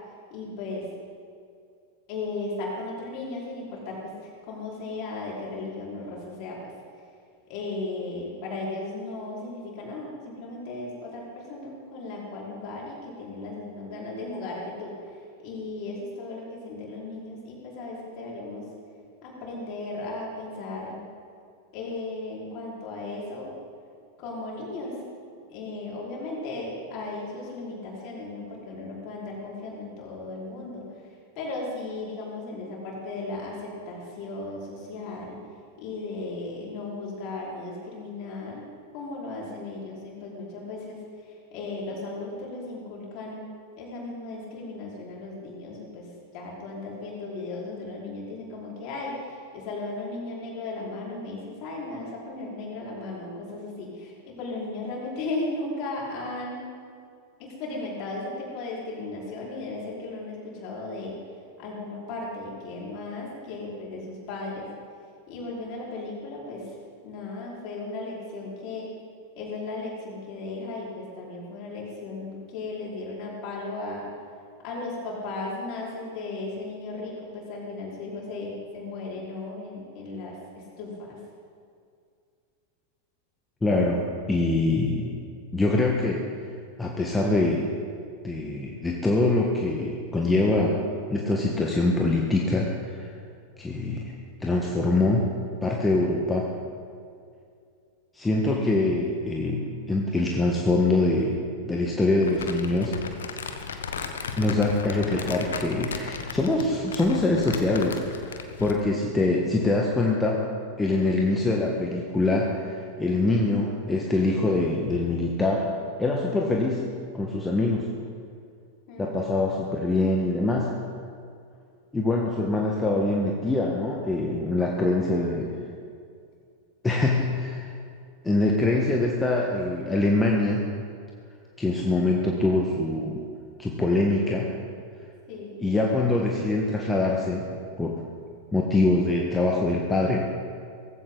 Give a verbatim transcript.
y pues eh, estar con otro niño sin importar pues cómo sea, de qué religión o raza sea, pues eh, para ellos no significa nada, simplemente es otra persona con la cual jugar y que tiene las mismas ganas de jugar que tú. Y eso es todo lo que sienten los niños y pues a veces deberemos aprender a pensar eh, en cuanto a eso como niños. Eh, obviamente hay sus limitaciones, ¿no? Porque uno no puede andar confiando en todo el mundo, pero sí, digamos, en esa parte de la aceptación social y de no juzgar, no discriminar, como lo hacen ellos. Y pues muchas veces eh, los adultos les inculcan esa misma discriminación a los niños. Y pues ya tú andas viendo videos donde los niños dicen como que, ay, le saludan a un niño negro de la mano y me dices, ay, me vas a poner negra la mano, cosas así. Y pues los niños realmente nunca han experimentado ese tipo de discriminación y debe ser que lo han escuchado de alguna parte y que más que pues, de sus padres. Y volviendo a la película, pues nada, fue una lección que, esa es la lección que deja y pues también fue una lección que les dieron a palo a, a los papás nacen de ese niño rico, pues al final su hijo se, se muere, ¿no? En, en las estufas. Claro, y yo creo que a pesar de, de- de todo lo que conlleva esta situación política que transformó parte de Europa, siento que eh, en- el trasfondo de, de la historia de los niños nos da a reflejar que somos, somos seres sociales, porque si te, si te das cuenta, el- en el inicio de la película, el niño, este, el hijo de- del militar, era súper feliz con sus amigos, la Mm, pasaba súper bien y demás. Y bueno, su hermana estaba bien metida, ¿no? Eh, en la creencia de, en la creencia de esta eh, Alemania, que en su momento tuvo su, su polémica. sí. Y ya cuando deciden trasladarse por motivos de trabajo del padre,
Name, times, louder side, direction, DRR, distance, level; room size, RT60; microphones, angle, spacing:
voice 1, 0.3-0.9 2.1-6.7 7.5-15.0 15.4-18.6 19.2-21.0 21.7-23.5 24.2-25.0 25.5-31.1 31.4-35.4 35.8-38.6 38.9-43.5 43.8-46.1 46.3-56.7 57.4-61.2 61.6-64.7 65.3-66.8 67.0-68.9 69.4-74.1 74.6-81.2 118.9-119.3 135.3-135.8, left 2 dB, 40° left, -4 dB, 5.0 m, -36 dB
voice 2, 83.6-84.0 84.3-85.2 85.5-86.2 86.8-87.7 88.2-90.8 91.1-93.1 93.6-94.1 94.4-95.3 95.6-96.5 98.1-101.4 101.6-102.9 104.4-110.5 110.8-115.7 116.0-116.8 117.1-117.9 119.0-120.7 121.9-125.5 126.8-127.7 128.2-130.7 131.6-133.2 133.6-134.5 135.6-137.5 137.8-138.0 138.5-140.3, left 2 dB, 10° left, -2 dB, 1.6 m, -24 dB
Crumpling crinkling, 102.2-108.9, left 5 dB, 65° left, 1.2 m, -35 dB
18.0 x 16.0 x 4.1 m, 2.3 s
figure-of-eight pair, 90°, 0 cm